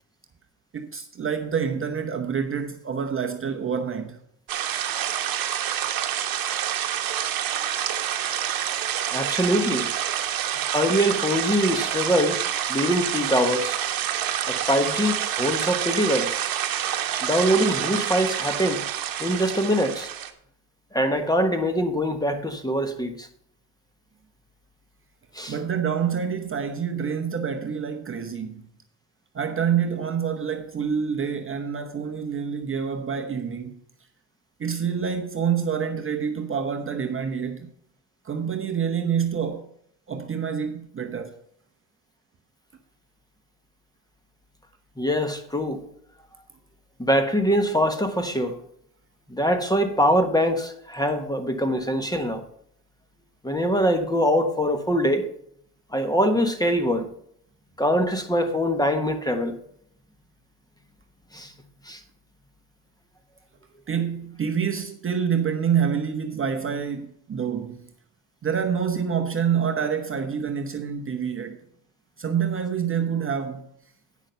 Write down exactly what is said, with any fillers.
It's like the internet upgraded our lifestyle overnight. Absolutely. Earlier four G struggled during peak hours, but five G holds up pretty well. Downloading huge files happened in just a minute, and I can't imagine going back to slower speeds. But the downside is five G drains the battery like crazy. I turned it on for like full day and my phone is nearly gave up by evening. It feels like phones weren't ready to power the demand yet. Company really needs to op- optimize it better. Yes, true. Battery drains faster for sure. That's why power banks have uh, become essential now. Whenever I go out for a full day, I always carry one. Can't risk my phone dying mid travel. T- TV is still depending heavily with Wi-Fi though. There are no SIM option or direct five G connection in T V yet. Sometimes I wish they could have.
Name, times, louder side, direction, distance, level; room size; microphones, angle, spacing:
voice 1, 0.7-4.2 25.5-28.7 29.3-33.8 34.6-37.7 38.2-39.7 40.1-41.3 63.9-67.9 68.4-71.6 72.2-73.7, right 7 dB, 25° right, 0.9 m, -27 dB
sound 1, 4.5-20.3, right 10 dB, 45° right, 1.3 m, -27 dB
voice 2, 9.1-9.9 10.7-12.4 12.7-13.8 14.5-16.3 17.2-18.9 19.2-20.1 20.9-23.3 25.3-25.6 45.0-45.8 47.0-48.6 49.3-52.4 53.4-55.3 55.9-57.0 57.8-59.6 61.3-61.5 61.8-62.0, equal, 10° left, 1.2 m, -23 dB
9.3 x 6.3 x 5.5 m
supercardioid pair, 90°, 50 cm